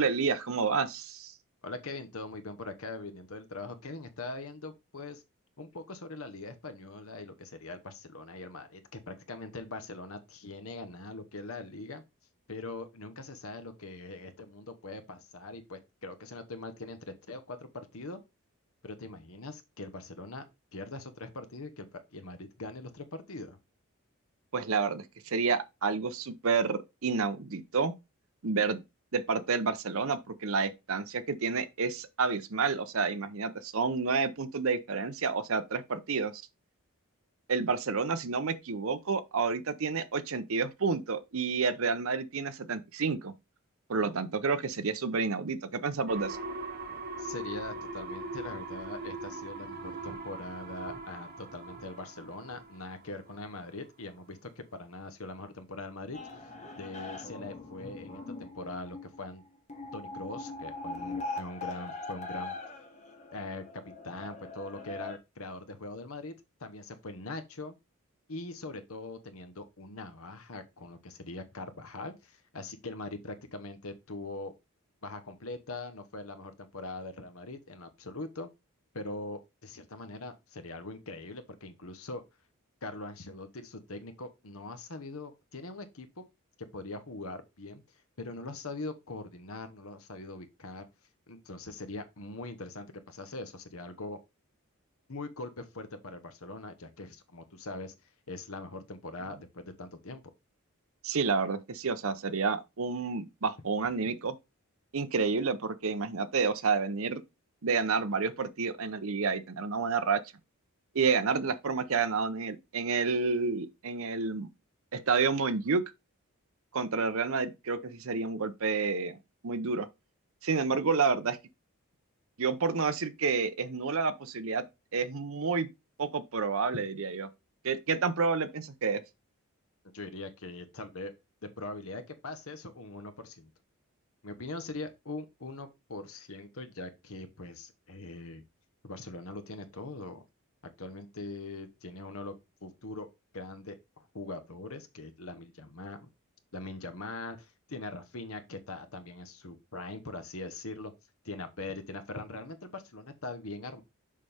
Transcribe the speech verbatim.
Elías, ¿cómo vas? Hola Kevin, todo muy bien por acá, viniendo del trabajo. Kevin, estaba viendo pues un poco sobre la Liga Española y lo que sería el Barcelona y el Madrid, que prácticamente el Barcelona tiene ganada lo que es la Liga, pero nunca se sabe lo que en este mundo puede pasar y pues creo que si no estoy mal tiene entre tres o cuatro partidos, pero ¿te imaginas que el Barcelona pierda esos tres partidos y que el, Pa- y el Madrid gane los tres partidos? Pues la verdad es que sería algo súper inaudito ver de parte del Barcelona, porque la distancia que tiene es abismal. O sea, imagínate, son nueve puntos de diferencia, o sea, tres partidos. El Barcelona, si no me equivoco, ahorita tiene ochenta y dos puntos y el Real Madrid tiene setenta y cinco. Por lo tanto, creo que sería súper inaudito. ¿Qué pensamos de eso? Sería totalmente, la verdad, esta ha sido la mejor temporada ah, totalmente del Barcelona, nada que ver con la de Madrid, y hemos visto que para nada ha sido la mejor temporada del Madrid. De, se le fue en esta temporada lo que fue Toni Kroos, que fue un, fue un gran, fue un gran eh, capitán, pues todo lo que era el creador de juego del Madrid. También se fue Nacho, y sobre todo teniendo una baja con lo que sería Carvajal, así que el Madrid prácticamente tuvo baja completa. No fue la mejor temporada del Real Madrid en lo absoluto, pero de cierta manera sería algo increíble porque incluso Carlo Ancelotti, su técnico, no ha sabido, tiene un equipo que podría jugar bien, pero no lo ha sabido coordinar, no lo ha sabido ubicar. Entonces sería muy interesante que pasase eso, sería algo muy golpe fuerte para el Barcelona, ya que, como tú sabes, es la mejor temporada después de tanto tiempo. Sí, la verdad es que sí, o sea, sería un bajón anímico increíble, porque imagínate, o sea, de venir de ganar varios partidos en la liga y tener una buena racha, y de ganar de la forma que ha ganado en el, en el, en el Estadio Montjuic contra el Real Madrid, creo que sí sería un golpe muy duro. Sin embargo, la verdad es que yo, por no decir que es nula la posibilidad, es muy poco probable, diría yo. ¿Qué, qué tan probable piensas que es? Yo diría que tal vez de probabilidad de que pase eso, un uno por ciento. Mi opinión sería un uno por ciento, ya que pues eh, Barcelona lo tiene todo. Actualmente tiene uno de los futuros grandes jugadores, que es Lamine Yamal. Lamine Yamal, tiene a Rafinha, que está también en su prime, por así decirlo. Tiene a Pedri, tiene a Ferran. Realmente el Barcelona está bien armado.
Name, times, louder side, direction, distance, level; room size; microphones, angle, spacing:
voice 1, 0.0-1.3 24.5-27.9 28.4-28.8 29.1-36.4 37.5-43.3 43.9-46.4 101.0-104.3 104.9-107.2 107.6-110.2 110.9-114.5 114.9-115.8 116.7-119.2 119.4-119.9 120.4-121.4 122.4-124.6 124.9-125.7 126.0-127.3 127.6-129.0, right 4 dB, 70° right, 0.7 m, -29 dB
voice 2, 1.6-5.2 5.6-12.0 12.5-18.2 18.8-20.4 20.7-23.6 47.2-56.5 56.8-59.4 59.9-62.5 63.3-66.3 66.6-67.7 68.3-74.5 75.0-78.5 78.9-82.2 82.8-86.2 86.6-87.8 88.2-90.9 91.3-94.2 95.1-97.9 98.3-100.3 129.9-131.1 131.4-133.5 134.2-138.4 138.8-140.2 140.8-143.1 143.3-146.1 146.5-150.9 151.2-153.8, left 2 dB, 70° left, 1.1 m, -42 dB
sound 1, 46.1-53.7 54.1-54.2, right 2 dB, 40° right, 1.8 m, -41 dB
sound 2, 56.1-65.2, left 3 dB, 30° left, 1.2 m, -41 dB
6.6 x 5.5 x 3.4 m
head